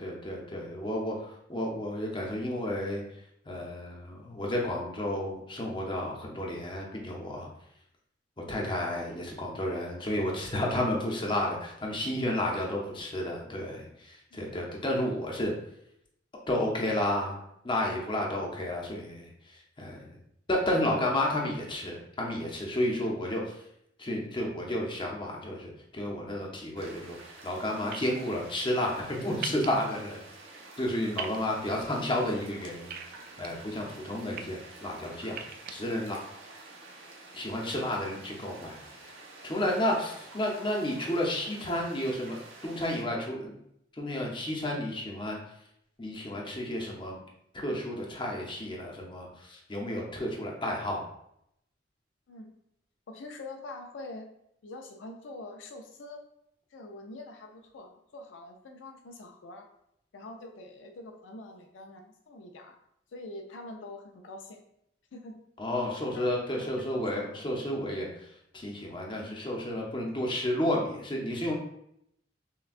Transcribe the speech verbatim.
对对对，我我我我也感觉，因为呃我在广州生活了很多年，并且我我太太也是广州人，所以我知道他们不吃辣的，他们新鲜辣椒都不吃的。对对对对，但是我是都 OK 啦，辣与不辣都 OK 啦，所以嗯、呃但但是老干妈他们也吃，他们也吃，所以说我就就就我就想法就是就是我那种体会就是说，老干妈兼顾了吃辣的不吃辣的人，这是老干妈比较畅销的一个原因。呃，不像普通的一些辣椒酱，只能辣，喜欢吃辣的人去购买。除了那那那你除了西餐，你有什么中餐以外，除中餐以外，西餐你喜欢你喜欢吃一些什么特殊的菜系了？什么有没有特殊的爱好？嗯，我平时的话会比较喜欢做寿司，这个我捏的还不错，做好了分装成小盒儿，然后就给各个朋友们每个人送一点儿，所以他们都很高兴。哦，寿司，对，寿司我也寿司我也挺喜欢，但是寿司呢不能多吃糯米，是你是用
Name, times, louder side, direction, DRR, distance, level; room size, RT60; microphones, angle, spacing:
voice 1, 0.0-3.0 3.5-7.5 8.5-15.5 16.5-20.1 20.5-23.6 24.0-27.2 27.4-30.2 30.8-32.9 33.4-35.4 35.7-36.2 37.3-38.8 39.4-42.4 42.6-43.5 44.0-45.4 46.0-47.2 47.5-51.0 65.6-71.6, left 1 dB, 25° left, -1 dB, 0.7 m, -31 dB
sound 1, 26.8-43.0, right 2 dB, 85° right, 0.9 m, -49 dB
sound 2, 27.9-28.1 29.4-29.7 31.2-31.4 32.9-33.5 34.1-34.4 35.3-35.7, right 7 dB, 50° right, 0.3 m, -37 dB
voice 2, 37.6-38.1 52.3-52.5 53.1-54.3 54.6-56.2 56.7-59.7 60.1-62.8 63.1-64.6 65.1-65.4 66.1-66.3 66.6-67.4 69.2-69.4, left 2 dB, 75° left, 3 dB, 0.5 m, -45 dB
5.7 x 2.2 x 2.4 m, 0.75 s
head